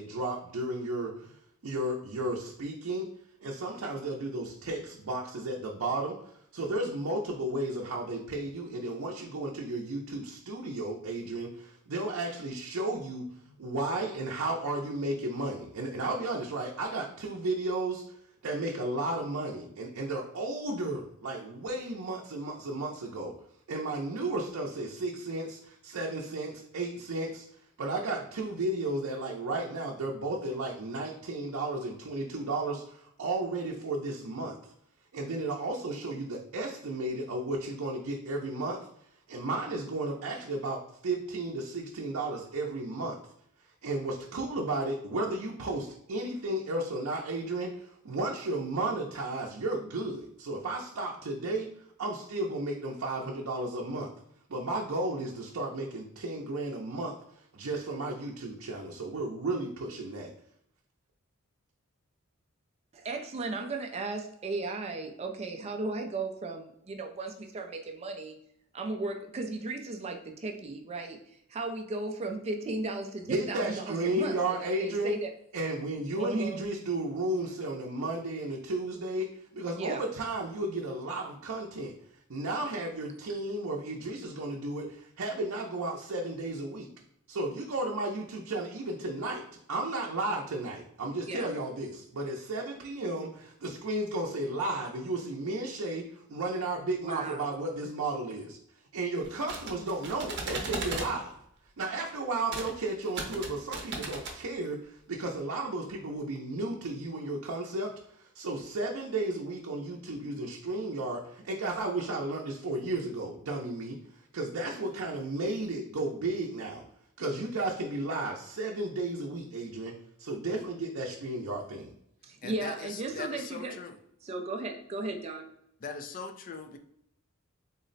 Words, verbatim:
drop during your your your speaking, and sometimes they'll do those text boxes at the bottom. So there's multiple ways of how they pay you, and then once you go into your YouTube studio, Adrian, they'll actually show you why and how are you making money. And, and I'll be honest, right? I got two videos that make a lot of money, and, and they're older, like way months and months and months ago. And my newer stuff says six cents, seven cents, eight cents. But I got two videos that like right now, they're both at like nineteen dollars and twenty-two dollars already for this month. And then it'll also show you the estimated of what you're going to get every month. And mine is going up actually about fifteen to sixteen dollars every month. And what's cool about it, whether you post anything else or not, Adrian, once you're monetized, you're good. So if I stop today, I'm still gonna make them five hundred dollars a month. But my goal is to start making ten grand a month just from my YouTube channel. So we're really pushing that. Excellent. I'm gonna ask A I, okay, how do I go from, you know, once we start making money, I'm gonna work, because Idris is like the techie, right? How we go from fifteen dollars to ten thousand dollars a month. Our Adrian, and when you mm-hmm. and Idris do a room sale on a Monday and a Tuesday, because yeah. over time you'll get a lot of content. Now have your team, or if Idris is going to do it, have it not go out seven days a week. So if you go to my YouTube channel, even tonight, I'm not live tonight. I'm just yeah. telling y'all this. But at seven p m, the screen's going to say live, and you'll see me and Shay running our big mouth wow. about what this model is. And your customers don't know it. They think you're live. Now, after a while, they'll catch on to it, but some people don't care because a lot of those people will be new to you and your concept. So seven days a week on YouTube using StreamYard, and guys, I wish I had learned this four years ago, dummy me, because that's what kind of made it go big now. Because you guys can be live seven days a week, Adrian. So definitely get that StreamYard thing. And yeah, and is, just so that, that you so get, true. So go ahead, go ahead, Don. That is so true.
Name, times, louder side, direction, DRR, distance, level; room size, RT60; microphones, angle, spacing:
voice 1, 0.0-1.4 1.6-3.1 3.4-6.2 6.5-18.0 18.4-23.3 23.7-27.5 27.8-34.5 35.1-38.9 39.3-43.2 43.8-51.7 52.0-54.1 54.5-57.2 57.5-60.3 73.3-75.2 75.5-81.9 82.3-86.9 87.3-89.4 89.7-98.6 98.9-101.4 101.8-107.9 108.3-114.0 114.3-116.8 117.2-121.9, right 2 dB, 90° right, -2 dB, 0.5 m, -33 dB
voice 2, 63.1-68.4 68.7-75.3 76.2-76.6 79.8-80.0 91.2-91.5 97.0-97.5 122.2-123.8 124.2-125.5, right 3 dB, 30° right, 4 dB, 0.4 m, -35 dB
sound 1, 99.2-101.1 102.5-102.7 103.0-104.4, right 3 dB, 55° right, 0.7 m, -37 dB
voice 3, 122.4-124.0 125.8-126.8, left 4 dB, 40° left, 7 dB, 0.4 m, -40 dB
3.9 x 2.1 x 3.8 m, 0.73 s
head